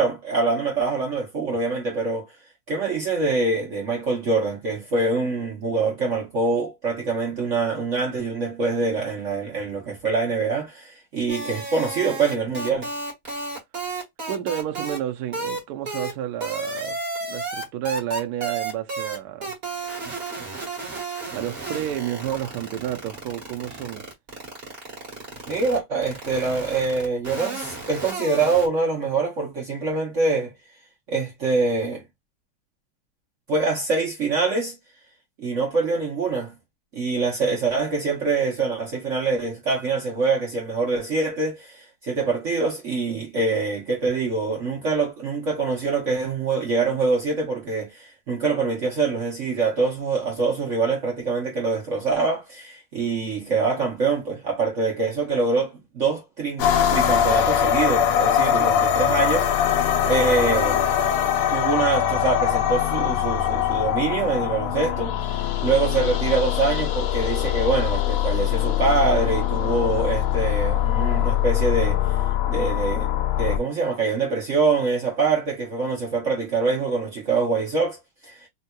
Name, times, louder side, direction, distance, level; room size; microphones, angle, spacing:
voice 1, 0.0-2.2 2.7-12.9 25.5-30.5 31.1-32.0 33.5-34.7 35.4-36.5 36.9-56.6 56.9-59.8 60.1-60.9 61.5-72.2 72.5-78.5, right 4 dB, 50° right, 0.9 m, -24 dB
sound 1, 11.3-15.0 15.3-15.6 15.9-16.1 16.4-19.2 19.4-28.7, right 3 dB, 30° right, 1.4 m, -32 dB
voice 2, 14.3-17.0 17.3-19.5 19.9-20.5 21.3-24.1, right 11 dB, 80° right, 0.8 m, -31 dB
sound 2, 56.6-73.6, left 10 dB, 90° left, 1.5 m, -22 dB
3.6 x 2.8 x 2.2 m
omnidirectional pair, 2.3 m